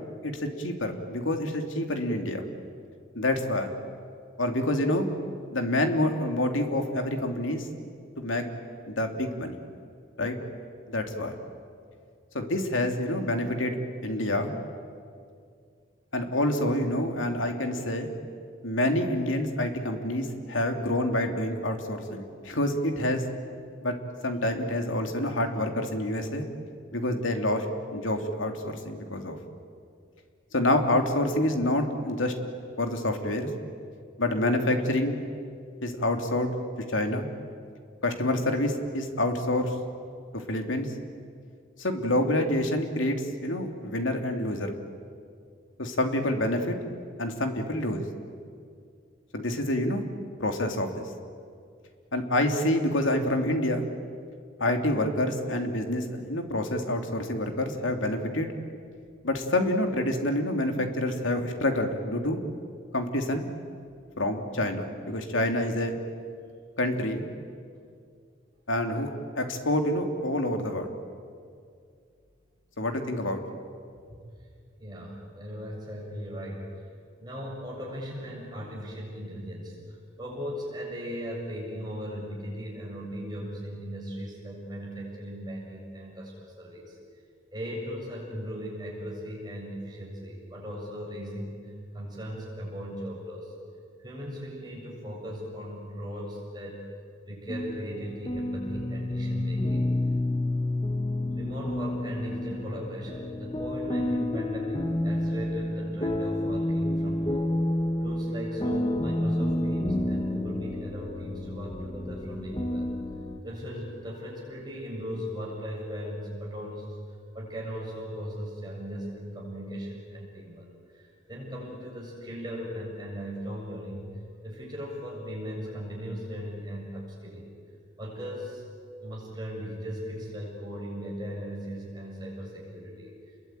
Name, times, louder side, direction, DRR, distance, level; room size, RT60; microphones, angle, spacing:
voice 1, 0.2-2.4 3.1-3.7 4.4-5.1 5.5-7.7 8.2-8.4 8.9-9.5 10.2-10.4 10.9-11.3 12.3-13.8 14.0-14.5 16.1-18.1 18.6-23.2 23.8-23.9 24.2-26.5 26.9-27.6 27.9-29.4 30.5-32.3 32.8-33.5 34.2-35.2 35.8-36.5 36.9-37.3 38.0-39.7 40.3-40.9 41.8-43.2 43.4-44.7 45.8-46.7 47.2-48.0 49.3-50.0 50.4-51.0 52.1-53.9 54.6-58.5 59.2-62.4 62.9-63.5 64.2-65.9 66.8-67.3 68.7-69.1 69.4-70.9 72.8-73.4, left 1 dB, 85° left, 4 dB, 2.9 m, -27 dB
voice 2, 74.8-76.9 77.2-87.0 87.5-93.5 94.0-96.8 97.3-99.8 101.3-107.5 108.0-112.9 113.4-117.0 117.3-120.7 120.9-124.1 124.4-127.5 128.0-128.6 129.0-133.1, equal, 20° right, -3 dB, 7.4 m, -38 dB
sound 1, 97.5-113.4, left 1 dB, 25° left, 1.4 m, -30 dB
29.0 x 22.0 x 9.2 m, 2.2 s
head